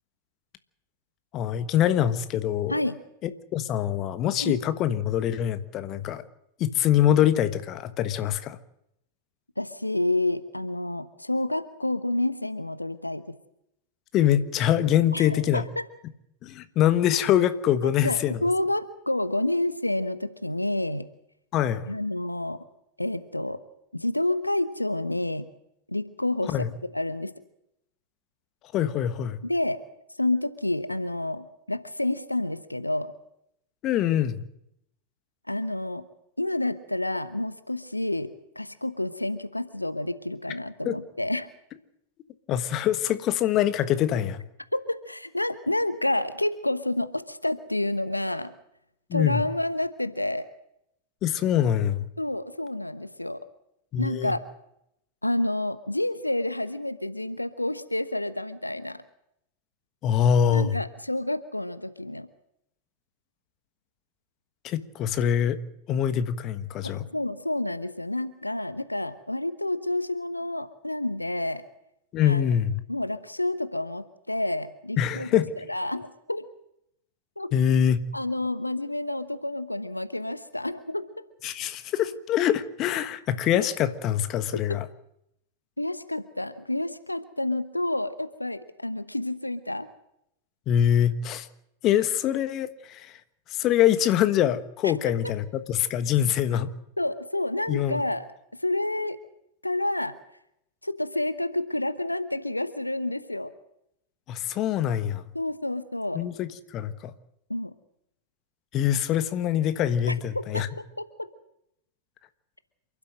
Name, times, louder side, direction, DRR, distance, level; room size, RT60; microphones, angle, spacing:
voice 1, 1.3-2.8 3.2-6.2 6.6-8.6 14.1-15.6 16.4-18.3 21.5-21.9 26.5-26.7 28.7-29.4 33.8-34.5 40.8-41.0 42.5-44.4 49.1-49.4 51.2-52.1 53.9-54.3 60.0-60.8 64.6-65.6 65.9-67.0 72.1-72.8 75.0-75.5 77.5-78.0 81.4-84.9 90.7-91.5 91.8-93.2 93.5-96.7 97.7-98.0 104.3-105.2 106.1-107.1 108.7-110.7, left 10 dB, 35° left, 12 dB, 1.4 m, -24 dB
voice 2, 9.6-13.4 15.1-15.8 18.0-21.1 21.9-22.6 23.0-23.6 23.9-25.5 25.9-26.6 26.9-27.3 29.4-29.8 30.2-33.1 35.5-36.0 36.4-41.5 44.7-48.5 49.1-50.5 52.2-53.5 54.0-54.4 55.2-59.0 60.5-62.3 66.8-71.7 72.2-72.5 72.9-76.5 77.4-77.5 78.1-81.3 84.7-84.8 85.8-89.9 94.8-95.1 97.0-98.3 98.6-99.2 99.6-100.1 100.8-103.5 105.3-106.3 107.5-107.7 110.1-110.7 111.0-111.3, left 1 dB, 85° left, 13 dB, 1.0 m, -29 dB
28.0 x 12.0 x 7.7 m, 0.78 s
figure-of-eight pair, 90°, 0 cm